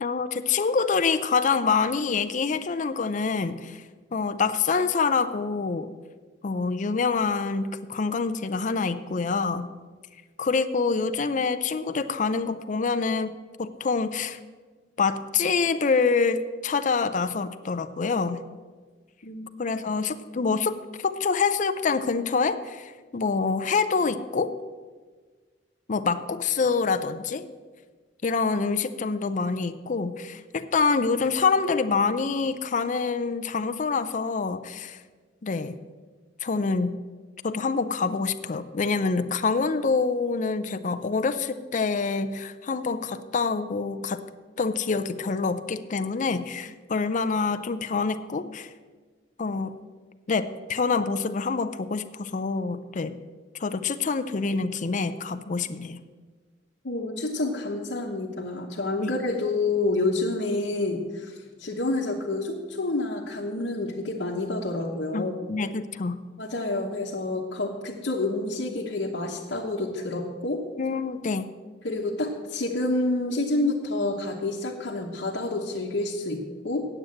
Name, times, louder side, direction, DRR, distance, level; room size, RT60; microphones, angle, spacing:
voice 1, 0.0-3.8 4.1-5.9 6.4-9.7 10.4-14.4 15.0-18.4 19.6-24.5 25.9-27.5 28.2-35.0 35.4-35.7 36.4-37.0 37.4-44.2 44.6-48.7 49.4-49.8 50.3-53.1 53.6-56.0 59.0-59.1 65.1-66.2 70.8-71.5, left 4 dB, 45° left, 10 dB, 0.5 m, -26 dB
voice 2, 19.2-19.5 56.8-65.3 66.4-70.6 71.8-76.8, left 2 dB, 75° left, -4 dB, 1.1 m, -28 dB
9.0 x 7.8 x 7.7 m, 1.4 s
head